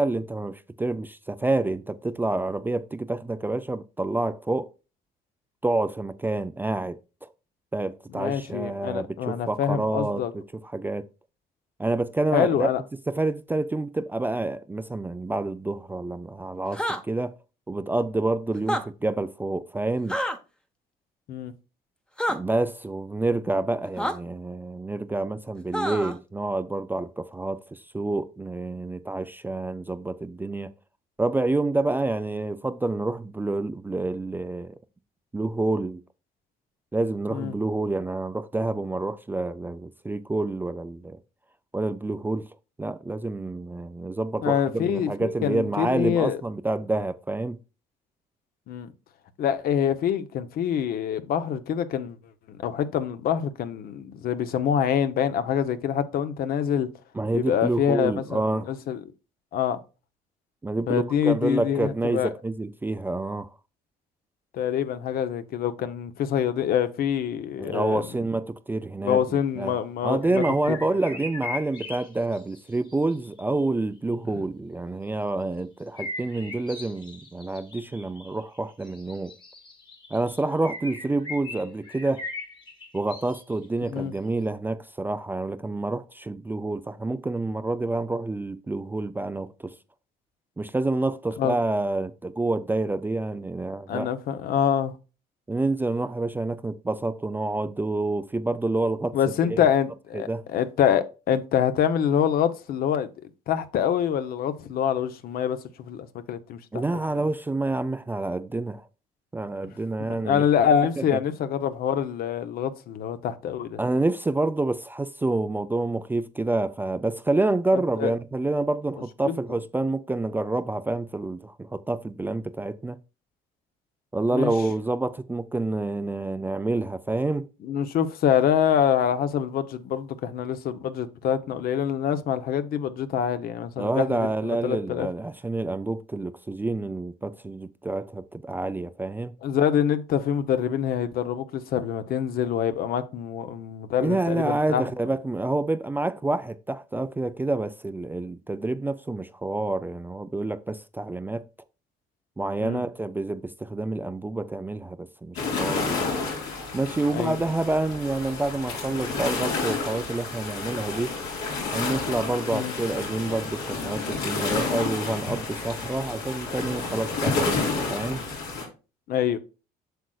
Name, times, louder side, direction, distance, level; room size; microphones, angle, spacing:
voice 1, 0.0-4.7 5.6-7.3 7.7-10.4 10.7-11.1 11.8-12.7 13.1-17.4 17.7-20.2 22.3-30.7 31.2-34.7 35.3-36.0 36.9-41.2 41.7-42.5 42.8-47.6 57.1-58.7 60.6-63.5 67.6-79.3 80.1-82.2 82.9-89.8 90.6-94.1 95.5-99.2 99.4-99.6 100.1-100.5 106.7-108.9 109.3-110.4 111.0-111.2 113.8-123.0 124.1-127.5 133.8-139.3 144.0-151.5 152.4-156.1 156.7-161.1 161.7-168.3, right 2 dB, 10° right, 0.3 m, -28 dB
voice 2, 8.1-10.3 12.3-12.8 21.3-21.5 37.3-37.5 44.4-46.4 48.7-48.9 49.4-52.2 52.5-56.9 57.3-58.4 58.7-59.0 59.5-59.8 60.9-62.3 64.5-68.0 69.0-70.4 83.9-84.1 91.4-91.6 93.9-94.9 99.1-103.1 103.5-106.8 110.2-113.8 117.7-118.1 119.2-119.3 124.3-124.5 127.6-135.1 139.4-144.8 152.6-152.8 157.1-157.4 162.5-162.7 169.1-169.4, left 9 dB, 60° left, 0.7 m, -25 dB
sound 1, 16.7-17.0 18.6-18.8 20.1-20.4 22.2-22.4 24.0-24.1 25.7-26.2, equal, 5° left, 0.8 m, -27 dB
sound 2, 70.2-73.7 76.0-83.7 84.2-84.3, left 3 dB, 25° left, 1.4 m, -39 dB
sound 3, 155.3-168.6, left 4 dB, 85° left, 3.7 m, -30 dB
7.9 x 6.3 x 2.3 m
cardioid pair, 110°, 17 cm